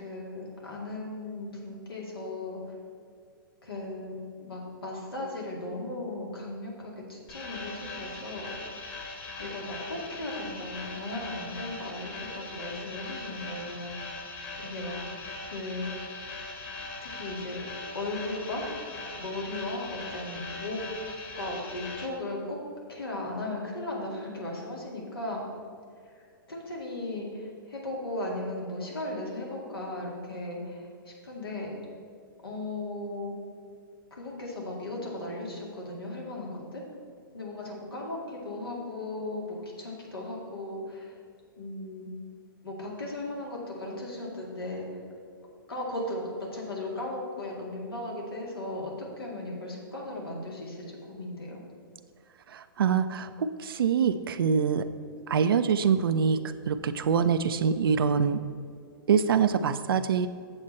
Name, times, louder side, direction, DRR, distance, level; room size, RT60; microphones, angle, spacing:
voice 1, 0.0-2.6 3.6-8.5 9.4-14.2 14.6-15.0 15.5-15.9 17.0-17.6 17.9-18.6 19.1-20.8 21.3-22.6 22.9-25.4 26.5-31.7 32.4-33.3 34.1-36.8 37.3-41.1 41.6-42.1 42.6-44.9 45.7-51.6, left 2 dB, 90° left, -3 dB, 2.2 m, -36 dB
sound 1, 7.3-22.1, left 3 dB, 35° left, 1.7 m, -40 dB
voice 2, 52.5-54.9 55.3-56.4 56.7-58.4 59.1-60.3, right 6 dB, 75° right, 10 dB, 0.4 m, -24 dB
7.7 x 7.1 x 4.3 m, 2.3 s
hypercardioid pair, 120°, 12 cm